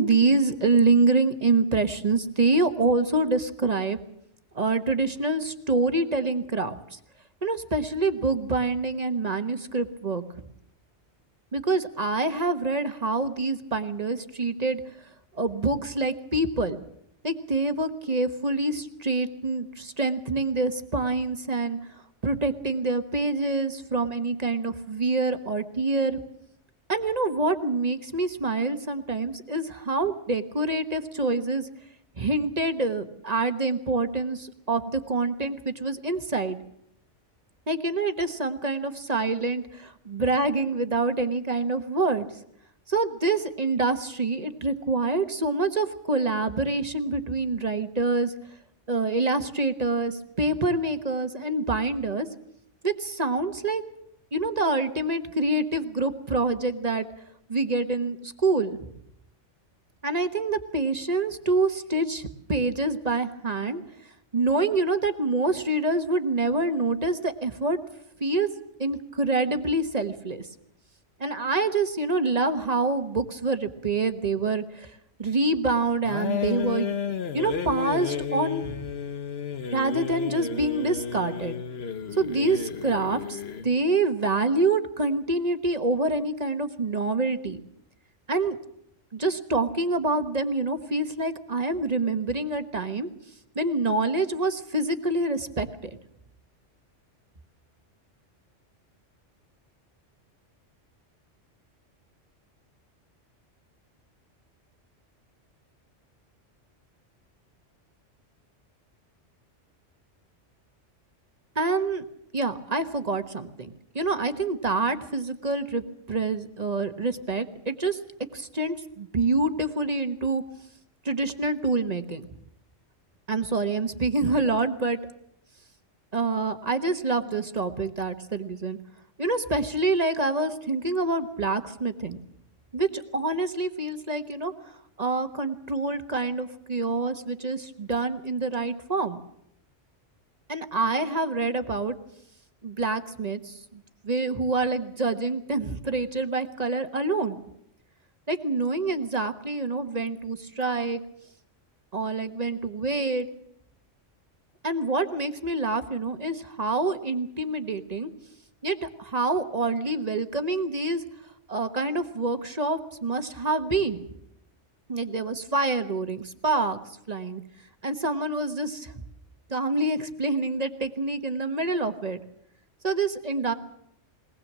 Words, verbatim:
These lingering impressions, they also describe uh, traditional storytelling crafts, you know, especially bookbinding and manuscript work. Because I have read how these binders treated uh, books like people. Like they were carefully straighten, strengthening their spines and protecting their pages from any kind of wear or tear. And you know what makes me smile sometimes is how decorative choices hinted uh, at the importance of the content which was inside. Like, you know, it is some kind of silent bragging without any kind of words. So, this industry, it required so much of collaboration between writers, uh, illustrators, paper makers, and binders, which sounds like, you know, the ultimate creative group project that we get in school. And I think the patience to stitch pages by hand, knowing, you know, that most readers would never notice the effort, feels incredibly selfless. And I just, you know, love how books were repaired, they were rebound, and they were, you know, passed on rather than just being discarded. So these crafts, they valued continuity over any kind of novelty. And just talking about them, you know, feels like I am remembering a time when knowledge was physically respected. And yeah, I forgot something. You know, I think that physical repres- uh, respect, it just extends beautifully into traditional tool making. I'm sorry, I'm speaking a lot, but uh, I just love this topic. That's the reason. You know, especially like I was thinking about blacksmithing, which honestly feels like, you know, a controlled kind of chaos which is done in the right form. And I have read about blacksmiths whe- who are like judging temperature by color alone. Like knowing exactly, you know, when to strike or like when to wait. And what makes me laugh, you know, is how intimidating, yet how oddly welcoming these uh, kind of workshops must have been. Like there was fire roaring, sparks flying, and someone was just calmly explaining the technique in the middle of it. So this industry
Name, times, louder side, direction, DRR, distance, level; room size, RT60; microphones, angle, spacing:
voice 1, 0.0-4.0 4.5-7.0 7.4-10.2 11.5-14.8 15.3-16.8 17.2-21.8 22.2-26.2 26.9-31.7 32.2-36.6 37.7-42.3 42.9-48.3 48.9-52.3 52.8-53.8 54.3-57.1 57.5-58.8 60.0-63.8 64.3-67.8 68.2-68.5 68.8-70.5 71.2-74.9 75.2-76.9 77.3-78.8 79.7-81.5 82.2-87.6 88.3-88.6 89.1-93.1 93.5-96.0 111.5-112.0 112.3-118.0 118.3-120.4 121.0-122.3 123.3-125.0 126.1-128.8 129.2-132.2 132.7-134.5 135.0-139.2 140.5-141.9 142.6-147.4 148.3-151.0 151.9-153.3 154.6-158.1 158.6-161.0 161.5-164.0 164.9-166.8 167.1-167.4 167.8-168.9 169.5-172.2 172.8-173.5, right 3 dB, 35° right, 9 dB, 1.3 m, -26 dB
sound 1, 76.0-83.7, left 7 dB, 60° left, 1.3 m, -32 dB
21.0 x 19.5 x 7.5 m, 0.72 s
omnidirectional pair, 1.2 m